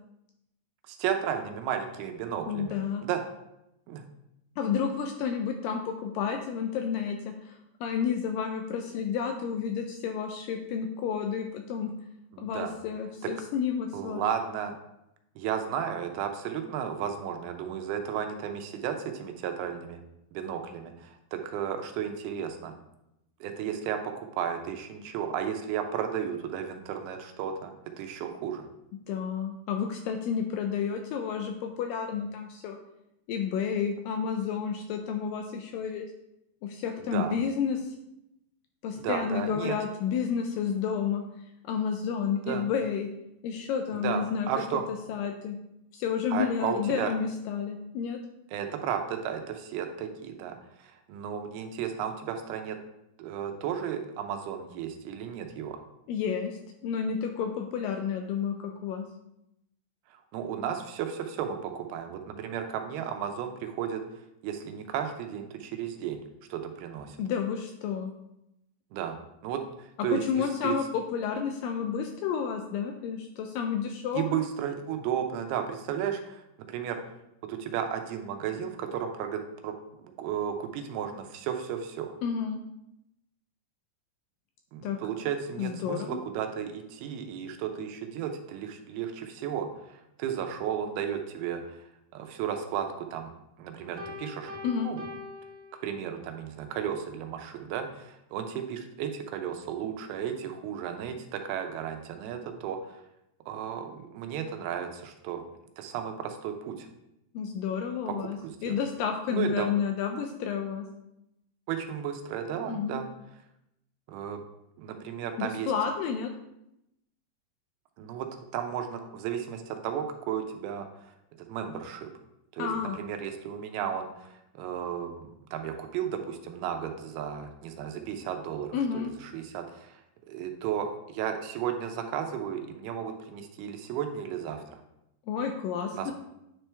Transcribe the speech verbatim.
С театральными маленькими биноклями. Да. Да, да. А вдруг вы что-нибудь там покупаете в интернете, а они за вами проследят и увидят все ваши пин-коды, и потом вас, Да. э, всё Так снимут с вас. ладно, я знаю, это абсолютно возможно. Я думаю, из-за этого они там и сидят с этими театральными биноклями. Так э, что интересно, это если я покупаю, это еще ничего. А если я продаю туда в интернет что-то, это еще хуже. Да. А вы, кстати, не продаете? У вас же популярно там все. eBay, Amazon, что там у вас еще есть? У всех там Да, бизнес. да, Постоянно да, нет, говорят, бизнес из дома. Amazon, да, eBay, еще там, не да. знаю, А какие-то что? сайты. Все уже А, а у миллиардерами тебя... стали. Нет? Это правда, да, это все такие, да. Но мне интересно, а у тебя в стране э, тоже Amazon есть или нет его? Есть, но не такой популярный, я думаю, как у вас. Ну, у нас все-все-все мы покупаем. Вот, например, ко мне Amazon приходит, если не каждый день, то через день что-то приносит. Да вы что? Да. Ну вот, А то есть почему он из, самый из- популярный, самый быстрый у вас, да? Или что, самый и дешевый? быстро, и удобно, да. Представляешь, например, вот у тебя один магазин, в котором прога- про- э, купить можно все-все-все. Угм. Так, Получается, нет смысла здорово. куда-то идти и что-то еще делать, это лег- легче всего. Ты зашел, он дает тебе э, всю раскладку там, например, ты пишешь, ну, Мгм. к примеру, там, я не знаю, колеса для машин, да, он тебе пишет, эти колеса лучше, а эти хуже, а на эти такая гарантия, на это то. А, Мне это нравится, что это самый простой путь Здорово у покупку вас. И сделать. доставка, Ну и да, наверное, да, быстрая у вас? очень быстрое, да, да. Мгм. Э, Например, там есть. Бесплатно, нет? Ну вот там можно, в зависимости от того, какой у тебя этот membership. То есть, А, например, если у меня он, э, там я купил, допустим, на год за, не знаю, за пятьдесят долларов, что ли, за мгм. шестьдесят, э, то я сегодня заказываю, и мне могут принести или сегодня, или завтра. Ой, классно. Нас,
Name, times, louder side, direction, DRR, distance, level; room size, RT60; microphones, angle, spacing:
voice 1, 0.9-2.8 3.0-3.2 3.9-4.0 12.3-12.7 13.2-13.3 13.9-14.7 15.4-20.0 20.3-22.7 23.4-28.7 37.0-37.4 39.0-39.8 42.4-42.7 44.0-44.9 46.3-47.1 48.5-52.8 53.2-55.8 60.3-64.0 64.4-66.2 66.5-67.2 68.9-69.2 69.4-70.8 74.1-77.0 77.5-79.7 80.0-82.1 84.7-91.8 92.1-93.3 93.6-94.5 94.8-95.0 95.8-102.9 103.5-105.4 105.8-106.9 108.1-108.2 108.4-108.8 109.3-109.7 111.7-113.1 114.1-114.4 114.8-115.7 118.0-118.3 118.5-121.1 121.5-122.1 122.5-130.0 130.3-134.8 135.9-136.1, right 8 dB, 85° right, 6 dB, 2.6 m, -34 dB
voice 2, 2.5-3.1 4.6-11.9 12.4-14.2 29.1-32.8 33.3-36.1 36.6-38.0 38.8-41.2 41.6-43.1 43.4-44.5 44.9-45.6 45.9-48.2 56.1-59.1 67.2-68.1 70.1-74.4 82.2-82.6 84.8-85.0 85.6-86.2 94.6-94.9 107.3-110.9 112.7-113.0 115.4-116.3 122.6-123.0 128.7-129.1 135.3-136.1, left 7 dB, 85° left, 4 dB, 2.0 m, -31 dB
Piano, 94.0-96.4, left 3 dB, 70° right, 1.4 m, -43 dB
9.3 x 4.5 x 3.3 m, 0.85 s
omnidirectional pair, 4.4 m